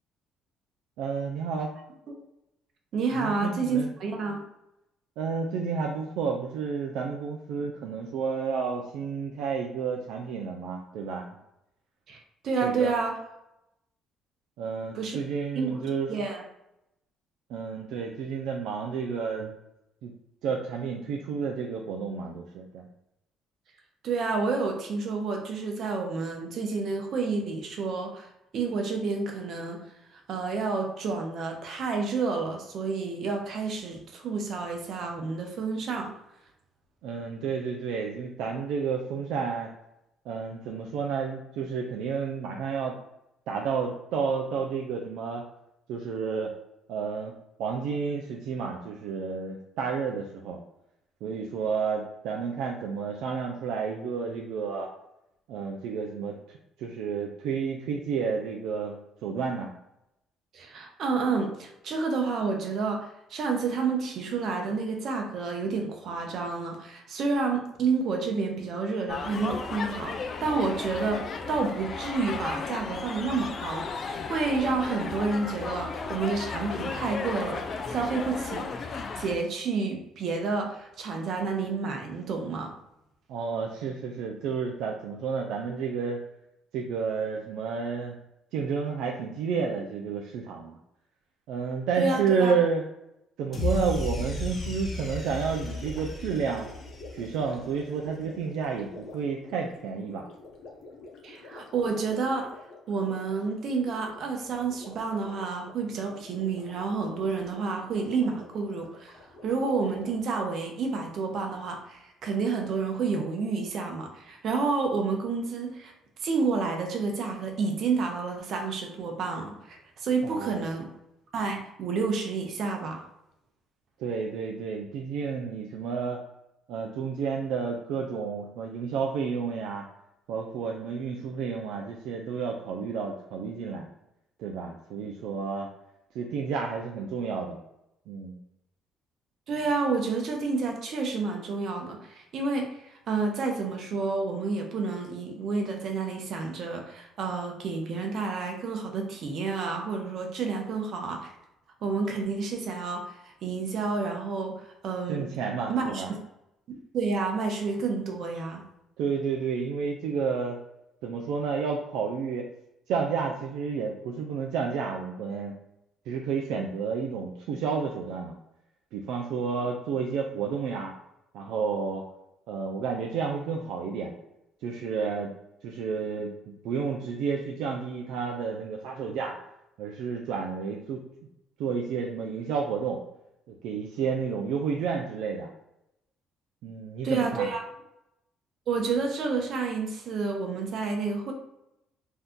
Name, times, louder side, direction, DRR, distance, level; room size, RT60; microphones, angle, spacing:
voice 1, 1.0-1.7 3.1-3.9 5.2-11.4 12.6-12.9 14.6-16.1 17.5-19.5 20.0-20.1 20.4-22.9 37.0-39.7 40.3-42.9 43.5-45.4 45.9-46.5 46.9-47.3 47.6-50.6 51.2-54.9 55.5-59.7 83.3-86.2 86.7-88.2 88.5-90.8 91.5-92.8 93.4-96.7 97.1-100.3 120.2-120.6 124.0-126.2 126.7-129.8 130.3-133.9 134.4-135.7 136.1-137.6 138.1-138.4 155.1-156.1 159.0-160.6 161.0-162.5 162.9-165.5 166.1-168.3 168.9-170.9 171.3-172.0 172.5-174.1 174.6-175.3 175.6-179.3 179.8-181.0 181.6-183.0 183.5-185.5 186.6-187.5, right 5 dB, 80° right, 0 dB, 0.4 m, -31 dB
voice 2, 2.9-4.4 12.1-12.2 12.4-13.2 14.9-15.2 15.6-15.8 16.1-16.4 24.0-28.3 28.5-29.8 30.3-36.1 60.5-82.7 92.0-92.5 101.2-102.5 102.9-115.9 116.2-120.9 121.3-123.0 139.5-151.3 151.8-155.2 155.7-156.2 156.9-158.6 187.0-187.6 188.7-191.3, right 4 dB, 60° right, 2 dB, 0.7 m, -30 dB
sound 1, 69.1-79.4, left 4 dB, 45° left, 0.4 m, -35 dB
sound 2, 93.5-97.9, left 2 dB, 25° left, 1.3 m, -34 dB
Gurgling, 95.4-110.7, left 3 dB, 65° left, 0.7 m, -48 dB
2.7 x 2.3 x 3.6 m, 0.85 s
cardioid pair, 95°, 0 cm